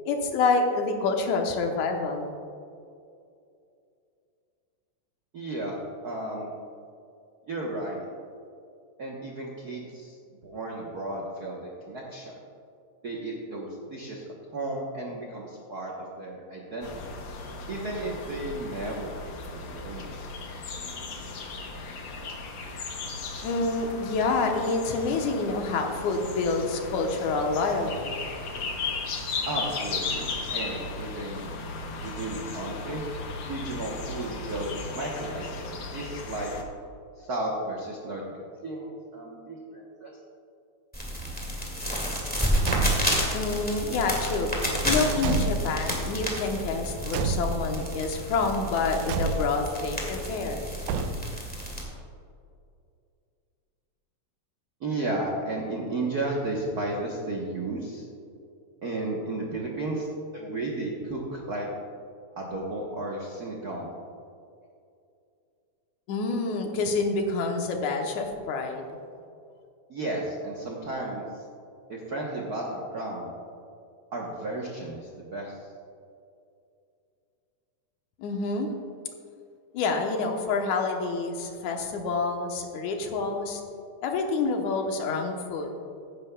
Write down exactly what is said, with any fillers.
It's like the cultural survival. Yeah, um, you're right. And even kids born abroad feel the connection. They eat those dishes at home and becomes part of their identity, even if they never speak English. Mm, yeah, it's amazing, you know, how food builds cultural loyalty. Absolutely. And even within the country, regional food builds micro-identities like South versus North cuisines, um, differences. Mm, yeah, true. You know, in Japan, you can guess where someone is from by the broth they prepare. Yeah, and in India, the spices they use, and in the Philippines, the way they cook, like adobo or sinigang. Mmm, cuisine becomes a badge of pride. Yes, and sometimes a friendly battleground. Our version is the best. Mm-hmm. Yeah, you know, for holidays, festivals, rituals, everything revolves around food.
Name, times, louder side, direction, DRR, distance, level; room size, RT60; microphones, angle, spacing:
voice 1, 0.1-2.3 23.4-28.2 43.3-44.5 44.8-50.6 66.1-68.8 78.2-78.7 79.7-83.6 84.0-85.7, left 4 dB, 85° left, 3 dB, 2.4 m, -27 dB
voice 2, 5.3-6.5 7.5-8.0 9.0-10.2 10.4-12.4 13.0-14.2 14.5-16.9 17.7-20.2 29.5-31.5 32.0-33.1 33.4-36.5 37.2-38.2 38.6-40.2 54.8-58.0 58.8-60.1 60.3-61.7 62.4-63.9 69.9-71.4 71.9-73.3 74.1-75.6, right 2 dB, 65° right, -3 dB, 0.9 m, -33 dB
sound 1, 16.8-36.6, left 4 dB, 60° left, 1.2 m, -36 dB
sound 2, 40.9-51.8, equal, 5° left, 1.6 m, -30 dB
Car / Truck / Slam, 42.6-43.3 44.6-46.0 47.1-47.9 49.1-49.7 50.8-51.5, right 4 dB, 90° right, 1.4 m, -30 dB
15.5 x 10.5 x 2.3 m, 2.5 s
omnidirectional pair, 3.4 m